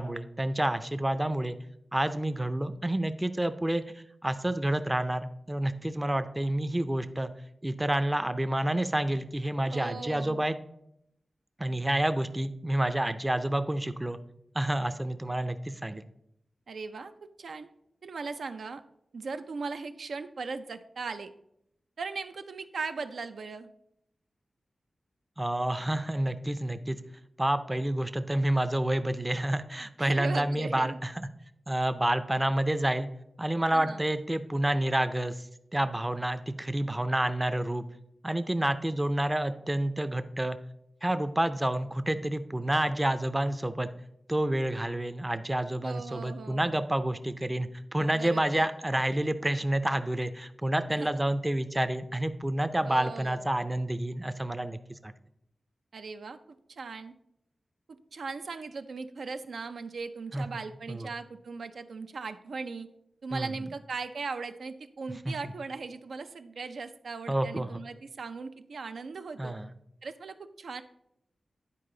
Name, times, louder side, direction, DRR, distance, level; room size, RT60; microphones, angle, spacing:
voice 1, 0.0-1.6 1.9-3.8 4.2-7.3 7.6-10.6 11.6-14.2 14.5-16.0 25.4-27.0 27.4-31.1 31.7-33.1 33.4-37.8 38.2-40.6 41.0-43.9 44.3-55.1 60.3-60.5 60.9-61.1 63.3-63.5 65.3-65.4 67.3-67.8 69.4-69.7, right 1 dB, 15° right, 10 dB, 0.4 m, -29 dB
voice 2, 9.7-10.5 16.7-17.7 18.0-18.8 19.1-21.3 22.0-23.7 30.0-31.0 33.7-34.0 45.8-46.8 48.1-48.7 51.0-51.1 52.8-53.4 55.9-56.4 56.7-57.1 57.9-62.9 63.2-69.6 70.0-70.8, right 4 dB, 90° right, 8 dB, 0.4 m, -38 dB
9.8 x 4.7 x 3.8 m, 0.78 s
wide cardioid pair, 105°, 0 cm